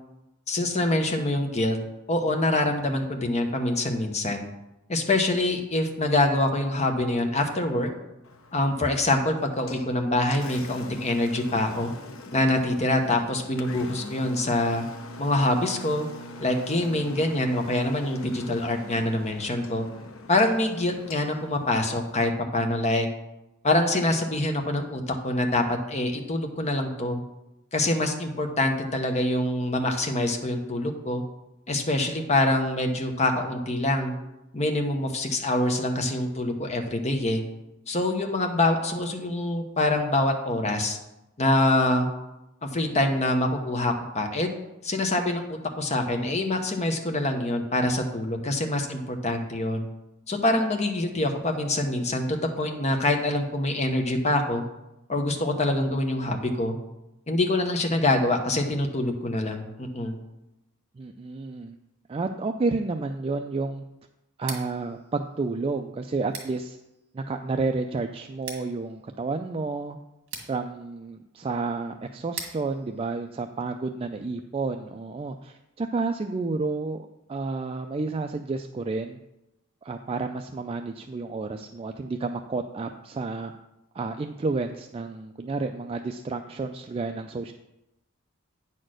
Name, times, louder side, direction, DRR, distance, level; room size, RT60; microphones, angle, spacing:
voice 1, 0.5-1.8 2.1-4.5 4.9-7.9 8.5-11.9 12.3-14.8 15.2-16.1 16.4-19.9 20.3-23.1 23.6-27.2 27.7-31.2 31.7-34.1 34.5-37.4 37.9-41.0 41.4-42.1 42.7-44.5 44.8-49.8 50.3-54.6 55.1-56.7 57.3-60.1, left 2 dB, 30° left, 4 dB, 1.0 m, -25 dB
Engine, 8.2-22.3, left 2 dB, 70° left, 0.8 m, -43 dB
voice 2, 61.0-61.8 62.1-63.8 64.4-66.8 67.1-70.0 70.5-79.2 79.8-83.5 83.9-87.5, right 3 dB, 25° right, 5 dB, 0.3 m, -30 dB
Scissors, 64.3-74.1, right 6 dB, 65° right, 1.9 m, -45 dB
8.9 x 4.3 x 6.3 m, 0.94 s
head